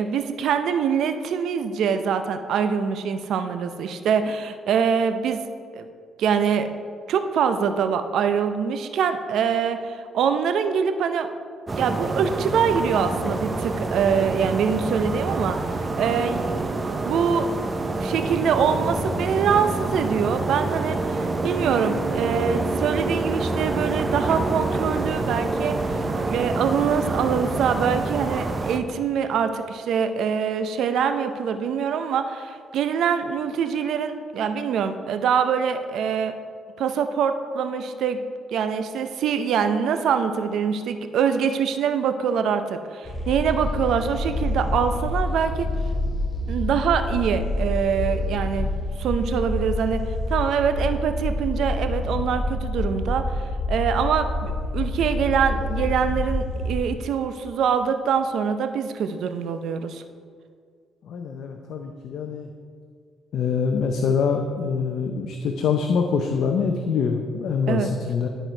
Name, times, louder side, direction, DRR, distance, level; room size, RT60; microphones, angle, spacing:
voice 1, 0.0-5.4 5.7-5.9 6.2-6.7 7.1-11.3 11.8-16.7 17.0-17.5 18.0-25.8 26.2-36.4 36.8-38.2 38.5-45.7 46.5-48.7 49.0-53.4 53.7-60.0 67.7-67.9, right 7 dB, 75° right, 9 dB, 0.5 m, -24 dB
sound 1, 11.7-28.8, right 3 dB, 30° right, 0.6 m, -27 dB
sound 2, 43.0-56.8, left 1 dB, 35° left, 1.3 m, -27 dB
voice 2, 61.1-62.5 63.3-68.3, left 5 dB, 70° left, 4 dB, 0.6 m, -24 dB
11.5 x 4.5 x 4.5 m, 2.1 s
cardioid pair, 90°, 0 cm